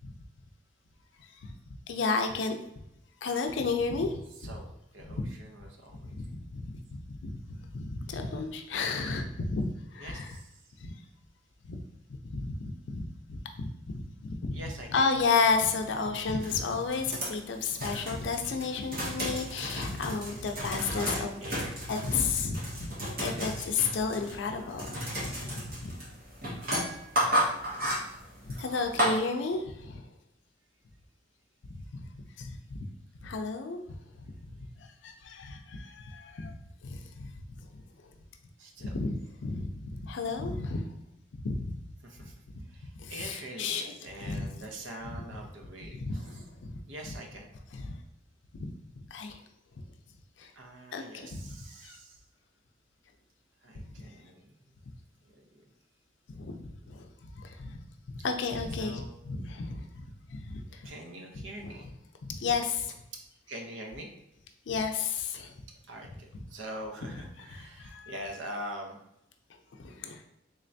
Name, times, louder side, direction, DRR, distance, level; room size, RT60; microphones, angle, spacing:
voice 1, 1.2-1.5 1.9-2.6 3.2-4.2 6.0-10.3 10.8-11.0 11.6-11.8 12.2-14.6 14.9-21.4 21.9-22.9 23.2-25.9 28.4-30.1 31.9-32.8 33.2-33.8 34.2-36.5 36.8-37.3 37.7-38.1 38.8-40.9 41.3-41.8 43.0-43.8 44.2-44.5 46.0-46.7 47.7-48.0 48.5-48.7 49.0-49.4 50.4-50.5 50.9-51.0 51.8-52.0 56.3-57.8 58.2-60.0 60.3-60.9 61.6-61.7 62.2-62.9 64.7-65.5 67.8-68.1 69.7-70.2, left 4 dB, 70° left, 5 dB, 0.4 m, -33 dB
voice 2, 4.4-6.2 10.0-10.8 14.5-15.1 20.9-22.8 24.5-25.8 38.6-38.9 42.0-46.4 46.9-47.6 50.5-52.2 53.6-54.8 55.2-55.7 58.7-59.2 60.8-61.9 63.1-63.2 63.5-64.1 65.8-69.0, right 1 dB, 85° right, 2 dB, 0.7 m, -44 dB
sound 1, 16.4-29.2, equal, 50° right, 1.3 m, -33 dB
3.7 x 3.2 x 2.6 m, 0.82 s
head